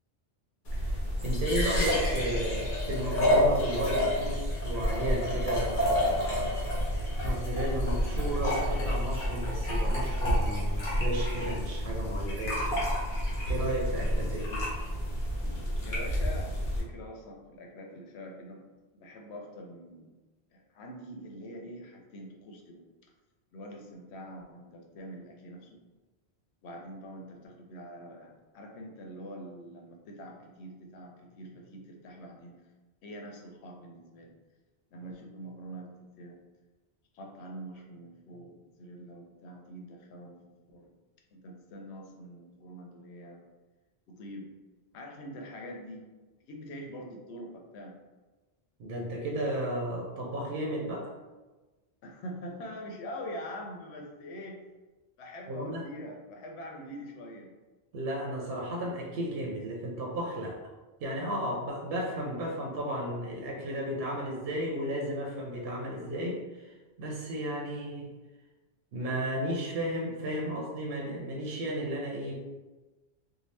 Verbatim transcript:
Intendo che se non capisco guardiamo che non si vede un solo la nostra investigazione però magari però è الشركة فكرة أصلا في الأكلات الشركة كده بحب أكتر من عندي اللي هي إيه حاجتين طقوس كده اللي هو الاستمتاع وأنت بتعمل الأكل نفسه وبعدين بقى وأنت بتاكله كده على عارف أنت اللي هو لما بتتعب كتير تتعب كتير فتيجي ترتاح بعدين هي نفس الحوار بالنسبة لي لما تشوف المكرونة بتتسلق حط عليهم مشروم من فوق موتزاريلا وبتاع وتيجي تدخلهم في الفرن وأنت بتستنى أصلا المكرونة اللي هي تطيب عارف أنت الحاجات دي أكيد بتعيش برضو الدور وقتها ده انت كده طباخ جامد بقى. مش قوي يا عم بس ايه بحب والله اوديها بحب اعمل بايدي شويه لا انا صراحة اكيل جامد لكن طباخ لا. يعني اه ب- بفهم بفهم طبعا الاكل ده بيتعمل ازاي ولازم افهم بيتعمل ازاي. بس يعني مانيش فاهم فاهم قصدي، ما- مانيش يعني اللي انا ايه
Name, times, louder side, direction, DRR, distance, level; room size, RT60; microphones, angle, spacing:
sound 1, 0.7-16.8, equal, 55° left, 1.0 m, -29 dB
voice 1, 0.7-6.6 7.2-12.8 13.5-14.6 48.8-51.1 55.5-55.8 57.9-60.6 61.0-68.1 68.9-72.4, right 1 dB, 70° right, -2 dB, 0.7 m, -34 dB
voice 2, 15.8-18.6 18.9-20.2 20.5-22.8 23.5-25.8 26.6-32.5 33.0-34.3 34.9-35.9 36.2-36.4 37.1-40.9 41.3-43.4 44.1-44.5 44.9-46.0 46.5-48.0 52.0-54.6 55.2-57.5, equal, 90° left, 1 dB, 0.9 m, -44 dB
2.7 x 2.0 x 3.1 m, 1.2 s
omnidirectional pair, 1.1 m